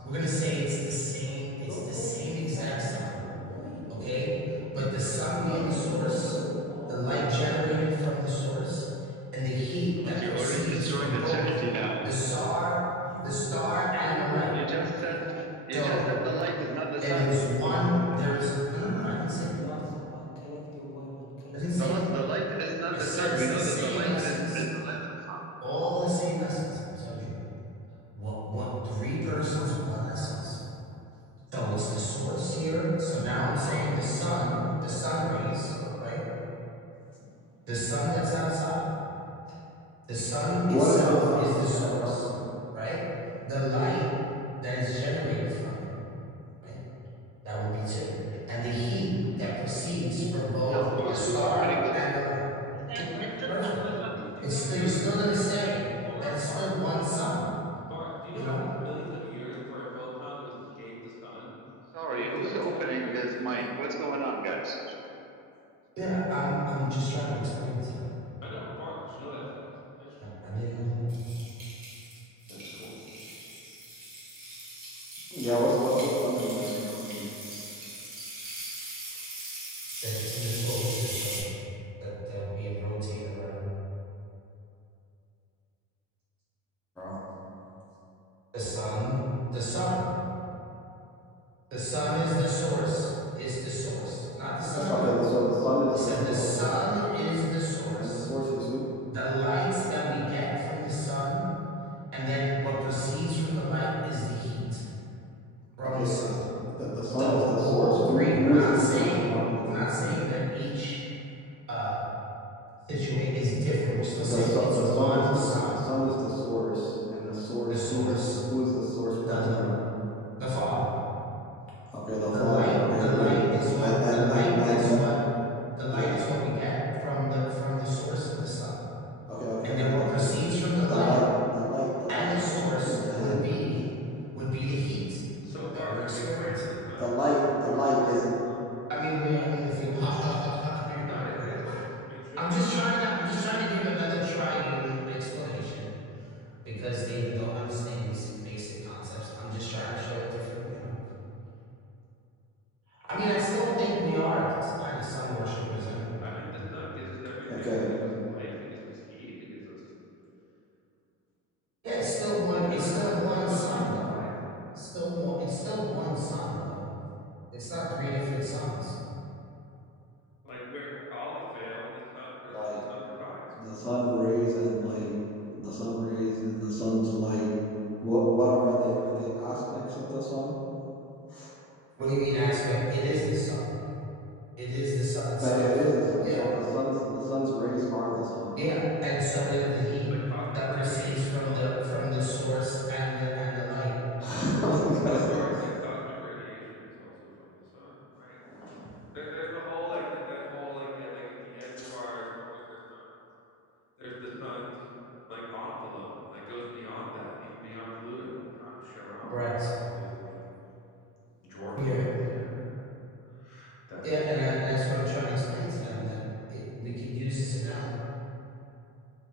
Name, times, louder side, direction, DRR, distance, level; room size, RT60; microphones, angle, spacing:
voice 1, 0.0-3.2 4.0-6.4 6.9-11.5 12.0-12.8 13.2-14.5 15.7-16.0 17.0-19.6 21.5-22.1 22.9-24.6 25.6-27.4 28.1-30.6 31.5-36.2 37.7-38.9 40.1-42.3 42.7-43.0 43.5-44.0 44.6-45.9 46.6-46.8 47.4-48.1 48.5-49.1 49.4-50.8 51.1-52.4 53.5-53.6 54.4-55.9 56.2-57.5 58.3-58.6 66.0-68.1 70.2-71.1 80.0-81.4 82.0-83.7 88.5-89.3 89.5-90.1 91.7-95.1 95.9-98.3 99.1-101.4 102.1-104.8 105.8-106.4 107.2-111.0 111.7-112.0 112.9-115.8 117.7-118.4 119.2-119.6 120.4-120.9 122.3-125.1 125.7-126.7 127.0-128.8 129.6-131.2 132.1-133.9 134.3-135.2 135.7-136.5 138.9-141.6 142.4-145.9 146.2-146.3 146.6-151.0 152.9-156.2 161.8-164.2 164.7-166.8 167.5-168.9 182.0-183.8 184.6-185.7 186.2-186.5 188.6-190.1 190.5-193.9 209.3-209.7 211.8-212.1 214.0-216.2 216.5-217.9, equal, 45° right, -8 dB, 1.1 m, -29 dB
voice 2, 1.7-4.1 5.3-7.2 13.0-13.8 14.0-15.4 19.5-21.6 29.3-30.5 33.4-35.4 35.6-36.6 39.5-39.6 40.5-40.6, left 1 dB, 60° left, -4 dB, 0.8 m, -39 dB
voice 3, 10.0-12.1 14.5-17.3 21.8-25.4 50.2-50.4 50.7-52.0 52.9-54.2 61.9-65.0, right 3 dB, 75° right, 1 dB, 0.5 m, -32 dB
voice 4, 40.7-42.3 75.3-77.3 87.0-87.2 94.7-96.5 98.0-98.8 105.8-106.3 106.7-110.1 113.5-113.7 114.2-118.1 118.5-119.7 121.9-123.3 123.8-125.0 125.9-126.1 129.3-130.3 130.9-131.3 131.5-133.4 137.0-138.2 157.5-157.9 172.5-172.8 173.6-175.1 175.6-177.5 178.0-180.5 181.3-181.4 185.4-188.6 194.2-195.2 198.4-198.8, equal, 5° left, -9 dB, 0.4 m, -28 dB
voice 5, 51.0-51.5 52.9-55.4 56.0-56.7 57.9-58.5 58.8-61.5 62.1-63.4 68.4-69.7 70.0-70.6 72.5-72.9 96.0-96.1 135.4-137.1 137.5-138.1 138.4-138.5 139.3-139.4 141.1-142.7 143.0-143.2 156.2-159.8 160.3-160.4 162.5-164.3 164.6-164.8 170.4-173.4 189.4-189.6 190.2-191.5 191.9-192.0 194.4-194.5 195.0-198.4 199.1-203.0 204.0-204.9 205.3-209.3 209.8-210.4 211.5-212.8 213.3-214.0 214.4-214.5, left 1 dB, 80° left, -6 dB, 1.1 m, -40 dB
rain stick long, 71.1-81.4, right 1 dB, 30° right, 0.7 m, -40 dB
2.9 x 2.5 x 3.4 m, 2.8 s
cardioid pair, 165°, 32 cm